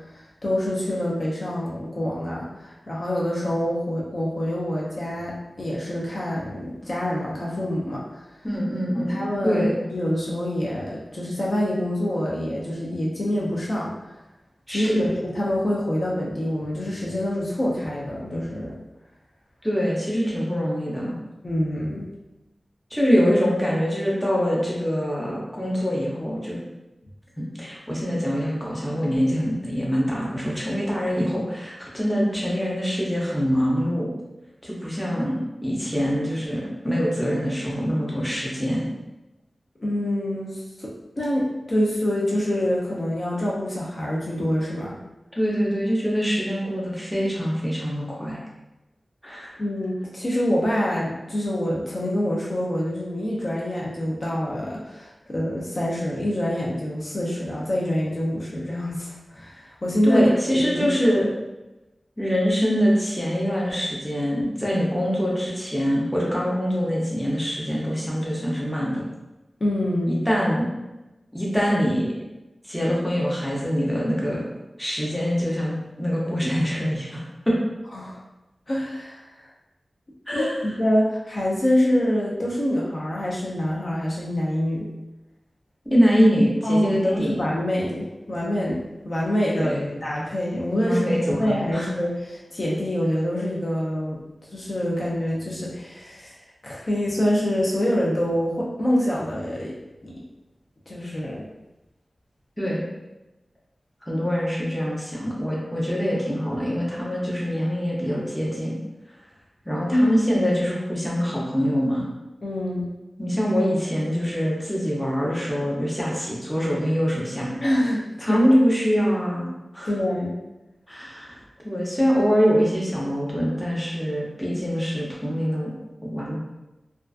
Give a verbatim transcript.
都是去了北上广啊。然后有的时候回我回我家也是看家人嘛，看父母嘛。嗯嗯嗯，他们有的时候也就是在外地工作，也就是也见面不上。是的，他们会回到本地，我们就是时间都是错开的，就是。对，其实挺不容易的。嗯。就是有一种感觉，就是到了这个工作以后，就，嗯，我现在讲有点搞笑，我年纪很也蛮大了。我说成为大人以后，真的成年人的世界很忙碌，就不像以前就是没有责任的时候那么多时间。嗯，那对，所以就是可能要照顾小孩儿居多，是吧？对对对，就觉得时间过得非常非常的快。嗯，其实我爸就是我曾经跟我说过，就是你一转眼就到了呃三十，一转眼就四十，然后再一转眼就五十这样子。我现在对，其实就是人生的前一段时间，在你工作之前或者刚工作那几年的时间，都相对算是慢的。一嗯。旦一旦你结了婚有孩子，你的那个时间就像那个过山车一样。你的孩子是都是女孩儿还是男孩儿还是一男一女？一男一女，姐姐哦，都是的弟弟。完美、完美、完美的对，搭配，无论是完美组合。兄妹还是姐弟，我觉得都是一个，就是感觉就是可以算是所有人都幻梦想的一，就是对，很多人是这样想的，我我觉得也挺好的，因为他们就是年龄也比较接近，然后他们现在就是互相的好朋友嘛。嗯。你像我以前就是自己玩儿的时候就下棋，左手跟右手下，他们就不需要啊。对。对，虽然偶尔有一些小矛盾，但是毕竟是同龄的玩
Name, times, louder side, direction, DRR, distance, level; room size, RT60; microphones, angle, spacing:
voice 1, 0.1-8.2 9.1-13.9 14.7-18.8 21.4-22.1 39.8-40.9 41.2-45.0 49.6-60.9 69.6-70.3 77.9-78.2 78.7-79.3 80.3-84.9 86.6-91.0 91.4-94.2 94.5-96.4 96.6-99.8 100.0-100.1 100.9-101.4 109.9-110.2 112.4-112.9 117.6-118.4 119.8-120.3, left 1 dB, 50° left, -5 dB, 0.5 m, -26 dB
voice 2, 8.4-9.8 14.7-15.1 19.6-21.1 22.9-26.6 27.4-34.1 34.6-35.4 35.6-38.9 45.3-48.4 49.2-49.5 60.0-61.3 62.2-69.1 70.3-70.7 71.3-72.1 72.6-74.5 74.8-77.2 77.5-77.6 80.3-80.6 85.9-87.4 89.6-89.9 90.8-91.8 102.6-102.8 104.0-108.7 109.7-112.0 113.2-117.5 118.2-119.9 120.9-121.4 121.6-125.7 126.0-126.4, equal, 5° left, -5 dB, 0.6 m, -24 dB
2.3 x 2.3 x 2.4 m, 1.0 s
wide cardioid pair, 90°, 0 cm